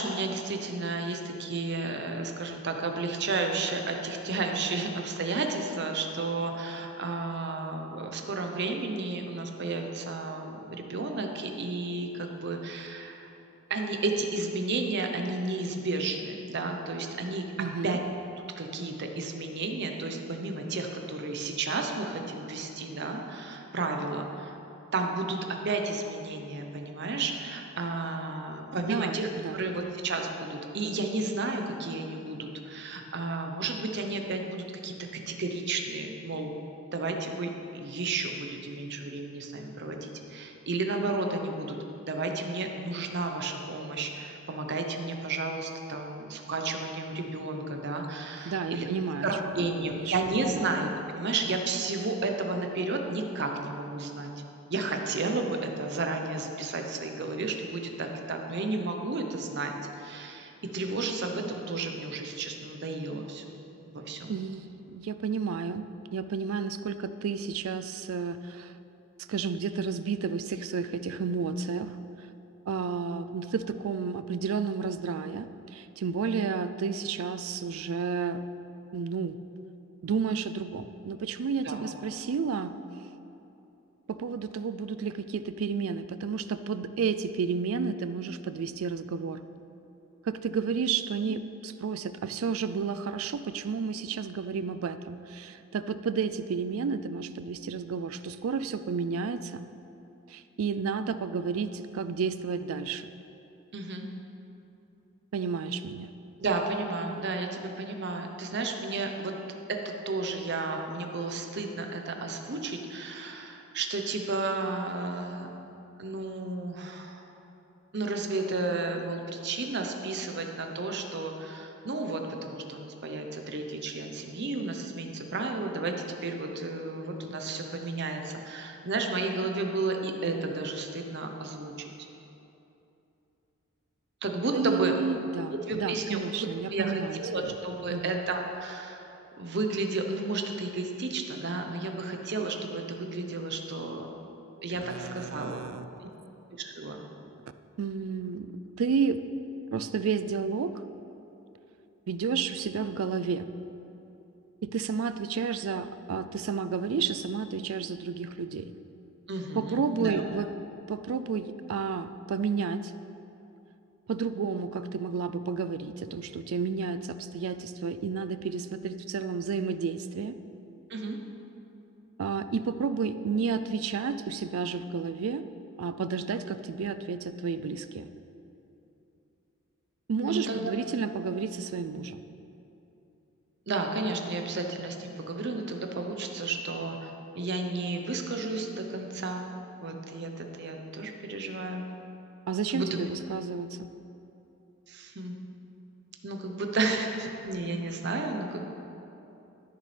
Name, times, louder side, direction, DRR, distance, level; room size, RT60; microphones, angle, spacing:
voice 1, 0.0-13.3 13.7-17.5 17.8-18.0 18.6-24.6 24.9-36.5 36.9-41.8 42.1-48.9 49.2-54.3 54.7-59.7 60.0-64.4 81.6-81.8 103.7-104.1 106.4-109.3 109.7-115.5 116.0-117.2 117.9-131.9 134.2-134.9 135.5-136.2 136.7-144.1 144.6-145.6 146.6-147.0 159.3-160.2 170.9-171.2 180.2-180.7 183.7-187.1 187.3-189.5 189.8-191.8 192.7-192.9 194.9-195.4 196.2-198.6, right 3 dB, 55° right, 4 dB, 0.8 m, -32 dB
voice 2, 17.6-18.0 28.9-29.6 48.5-49.3 49.8-50.2 50.5-50.7 64.3-65.8 66.1-68.7 69.3-72.3 72.7-78.4 78.9-79.4 80.0-82.7 84.1-89.4 90.2-99.7 100.3-103.1 105.3-106.1 134.5-137.5 137.9-138.2 144.8-145.9 147.8-148.5 148.8-149.2 149.7-150.7 152.1-153.5 154.6-158.7 159.5-160.5 160.9-162.9 164.1-170.4 172.2-175.4 175.8-178.1 180.1-182.2 192.5-193.9, right 5 dB, 85° right, 12 dB, 0.4 m, -31 dB
13.5 x 6.7 x 3.3 m, 2.9 s
head